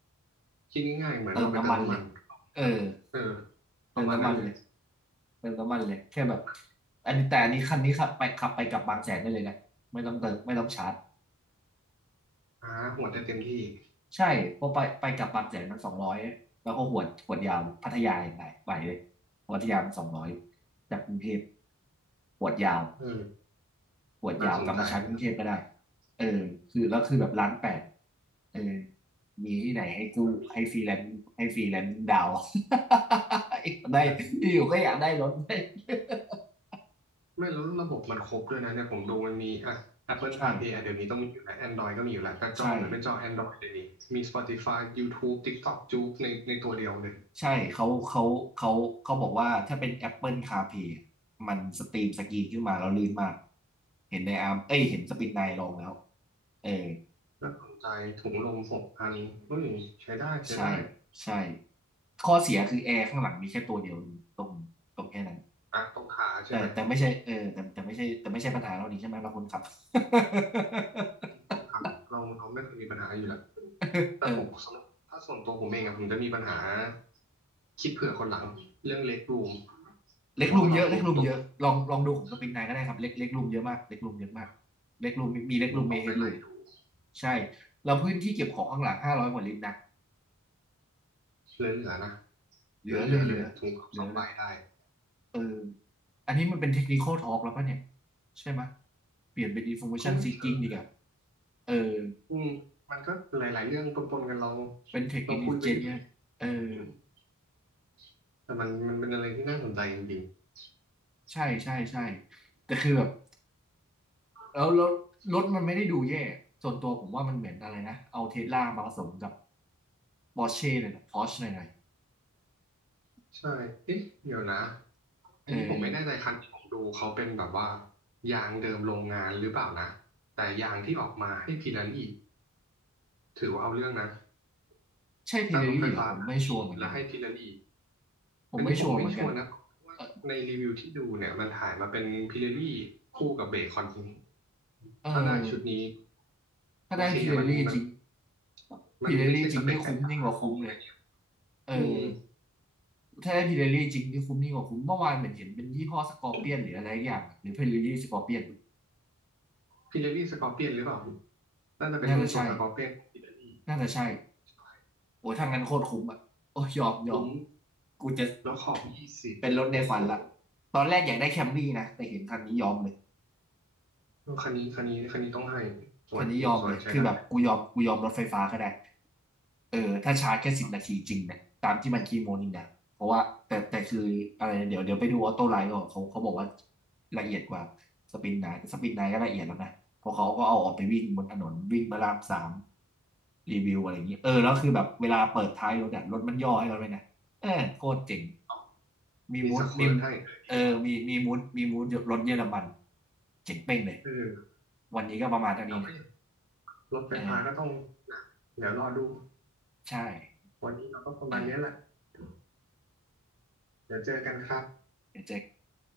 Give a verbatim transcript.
คิดง่ายๆเหมือนเติมเราไปน้ำมันเลย เติมน้ำมันเออเออปเติระมาณนั้นเลยมน้ำมันเลยเติมน้ำมันเลยแค่แบบอันนี้แต่อันนี้คันนี้ขับไปขับไปกับบางแสนได้เลยนะไม่ต้องเติมไม่ต้องชาร์จอ่าหัวได้เต็มที่ใช่เพราะไปไปกับบางแสนมันสองร้อยแล้วก็หัวหัวยาวพัทยาอย่างไรไปเลยพัทยามันสองร้อยจากกรุงเทพหัวยาวอืมหัวยาวกลับน่าสนใจมาชาร์จกรุงเทพก็ได้เออคือแล้วคือแบบล้านแปดเออมีที่ไหนให้กู้ให้ฟรีแลนซ์ให้ฟรีแลนซ์ดาวน์ได้อยู่ก็อยากได้รถ ไม่รู้ระบบมันครบด้วยนะเนี่ยผมดูมันมีอ่ะ Apple ใช่ CarPlay อ่ะเดี๋ยวนี้ต้องมีอยู่แล้ว Android ก็มีอยู่แล้วกระจอใช่เหมือนเป็นจอ Android เดี๋ยวนี้มี Spotify YouTube TikTok จุกในในตัวเดียวเลยใช่เขาเขาเขาเขาบอกว่าถ้าเป็น Apple CarPlay มันสตรีมสกรีนขึ้นมาแล้วลื่นมากเห็นในอาร์มเอ้ยเห็นสปินไนลองแล้วเออน่าสนใจถุงลมหกพันเฮ้ยใช้ได้ใช้ใช่ได้ใช่ข้อเสียคือแอร์ข้างหลังมีแค่ตัวเดียวตรงตรงแค่นั้นอ่ะตรงขาใช่แต่ไหมแต่ไม่ใช่เออแต่แต่ไม่ใช่แต่ไม่ใช่ปัญหาเรานี่ใช่ไหมเราคนขับ ต้องขับเราเราไม่เคยมีปัญหาอยู่แล้ว เอแต่อผมสำหรับถ้าส่วนตัวผมเองอะผมจะมีปัญหาคิดเผื่อคนหลังเรื่องเล็กรูมสเล็มมติว่าเรากรูมเยอะเล็กรูมตกเยอะลองลองดูของสปริงไนก็ได้ครับเล็กเล็กรูมเยอะมากเล็กรูมเยอะมากเล็กรูมมีเล็กรูมเมย์รูมต้องไปไล่ดูใช่เราพื้นที่เก็บของข้างหลังห้าร้อยกว่าลิตรนะเหลือเหลือนะเหเหลือเหลือเลลือเหลือยถุงเหลือเลยสองใบได้เอออันนี้มันเป็นเทคนิคอลทอล์กแล้วป่ะเนี่ยใช่ไหมเปลี่ยนเป็น ก็ information ไม่เชิ seeking งดีกว่าเอออืมมันก็หลายๆเรื่องปนๆกันเราเป็นเทคเราคุยไปนิคเจนเนี่ยเออแต่มันมันเป็นอะไรที่น่าสนใจจริงใช่ใช่ใช่แต่คือแบบแล้วรถรถมันไม่ได้ดูแย่ส่วนตัวผมว่ามันเหมือนอะไรนะเอาเทสลามาผสมกับปอร์เช่เลยนะพอร์ชหน่อยๆใช่เอ๊ะเดี๋ยวนะๆเออันนี้ผมไม่แน่ใจอคันที่ผมดูเขาเป็นแบบว่ายางเดิมโรงงานหรือเปล่านะแต่ยางที่ออกมาให้พีดันอีกถือว่าเอาเรื่องนะใช่พีตั้งรถไฟเหรอฟ้าผมไม่ชัวร์เหมือนกันแล้วให้พีดันอีก ผมไม่อันนี้ผมไม่ชัวร์เหมือนกันชัวร์นะว่าในรีวิวที่ดูเนี่ยมันถ่ายมาเป็นพิเรลี่คู่กับเบคอนเอถ้าได้ชุดอนี้ถ้าได้โอเคพิเรมันมันลี่จริงพิเรมันไม่ใช่สลี่จริงเปคไก่นี่คุ้มยิ่งกว่าคุ้มเลยเออือมถ้าได้พิเรลี่จริงนี่คุ้มยิ่งกว่าคุ้มเมื่อวานเหมือนเห็นเป็นยี่ห้อสกอร์เปียนหรืออะไรอย่างหรือพิเรลี่สกอร์เปียนพิเรลี่สกอร์เปียนหรือเปล่าน่าจะเป็นน่าจะใช่รุ่นตัวสกอร์เปียนพิเรลี่น่าจะใช่โอ้ยทางนั้นโคตรคุ้มอ่ะโอ้ยยอมยอมคุ้มกูจะแล้วขอบยี่สิบเป็นรถในฝันละตอนแรกอยากได้แคมรี่นะแต่เห็นคันนี้ยอมเลยคันนี้คันนี้คันนี้ต้องให้สวคันยนี้ยอมเลยสวยใช้ได้คือแบบกูยอมกูยอมรถไฟฟ้าก็ได้เออถ้าชาร์จแค่สิบนาทีจริงเนี่ยตามที่มันคีโมนี่นะเพราะว่าแต่แต่คืออะไรนะเดี๋ยวเดี๋ยวไปดูออโต้ไลน์ก็เขาเขาบอกว่าละเอียดกว่าสปินไนสปินไนก็ละเอียดแล้วนะเพราะเขาก็เอาออกไปวิ่งบนถนนวิ่งพระรามสามรีวิวอะไรอย่างนี้เออแล้วคือแบบเวลาเปิดท้ายรถอะรถมันย่อให้เราเลยนะเออโคตรเจ๋งมีมีมูดมีสเคิร์ตให้เออมีมีมูดมีมูดรถเยอรมันเจ๋งเป้งเลยเออวันนี้ก็ประมาณเท่านี้นะเราก็ยังรถไฟเอฟ้าอก็ต้องนะเดี๋ยวรอดูใช่วันนี้เราก็ประมาณนี้แหละเดี๋ยวเจอกันครับเดี๋ยวเจอ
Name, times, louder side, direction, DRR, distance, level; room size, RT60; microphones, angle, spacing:
voice 1, 0.7-2.1 2.6-2.7 3.1-3.4 4.0-4.5 12.6-13.7 23.0-23.2 24.4-25.1 25.5-25.6 30.4-30.5 34.0-34.1 37.4-39.8 40.1-47.1 54.8-54.9 55.5-55.6 57.4-60.9 65.7-66.7 67.1-67.2 71.5-71.8 72.1-73.7 74.4-74.8 75.1-76.9 77.8-79.9 80.5-81.2 85.7-86.6 91.5-92.2 92.9-93.7 94.0-94.6 100.0-100.6 102.3-104.9 105.3-106.0 106.7-106.9 108.0-108.1 108.5-110.2 110.6-110.7 114.4-114.5 123.4-124.8 125.5-127.8 128.2-129.9 130.4-132.1 133.4-134.2 135.5-136.1 136.5-137.6 138.6-139.4 139.8-140.0 140.2-144.2 144.8-145.9 147.0-147.7 149.0-150.9 151.7-152.1 156.3-156.5 159.9-161.1 161.8-162.9 163.2-163.5 164.6-164.8 167.1-167.4 168.4-169.3 169.7-170.2 174.3-177.1 198.5-198.6 199.4-200.7 204.0-204.4 205.7-206.0 206.9-208.2 208.6-209.2 210.6-211.7 212.1-212.3 213.9-214.6, right 2 dB, 75° right, -2 dB, 2.8 m, -34 dB
voice 2, 1.3-2.0 2.6-3.0 4.0-4.5 5.4-6.4 7.0-9.5 9.9-10.9 14.1-16.3 16.6-19.0 19.5-20.4 20.9-21.4 22.4-22.9 24.2-25.6 26.2-27.8 28.5-28.9 29.4-36.4 40.4-40.6 42.6-42.9 47.4-51.0 51.4-53.3 54.1-55.9 56.6-57.0 60.4-60.8 61.2-61.6 62.2-64.7 65.0-65.4 66.5-69.6 69.9-71.1 71.5-71.9 73.2-73.4 73.9-74.4 80.4-84.5 85.0-86.4 87.1-89.8 92.8-93.5 93.9-94.2 95.3-95.7 96.3-97.8 98.5-98.7 99.4-100.8 101.7-102.1 104.9-106.0 106.4-106.9 111.3-112.2 112.7-113.1 114.5-115.0 115.2-116.4 116.6-119.3 120.4-121.7 125.5-126.0 135.3-137.0 138.5-139.3 140.0-140.1 145.0-145.6 146.9-147.9 148.7-148.8 149.1-150.7 151.7-152.1 153.2-158.6 162.0-162.6 163.7-164.2 165.2-166.2 166.6-167.2 168.0-168.3 169.4-170.2 170.7-172.9 176.2-178.7 179.7-181.4 181.6-182.7 183.0-186.5 187.1-187.7 188.1-189.7 190.0-192.6 193.5-197.0 197.4-198.3 199.3-200.0 200.5-202.7 203.5-204.0 204.9-205.9 207.1-207.4 209.9-210.3 211.3-211.5 215.1-215.4, right 1 dB, 5° right, 1 dB, 0.9 m, -30 dB
9.7 x 4.4 x 3.8 m, 0.40 s
head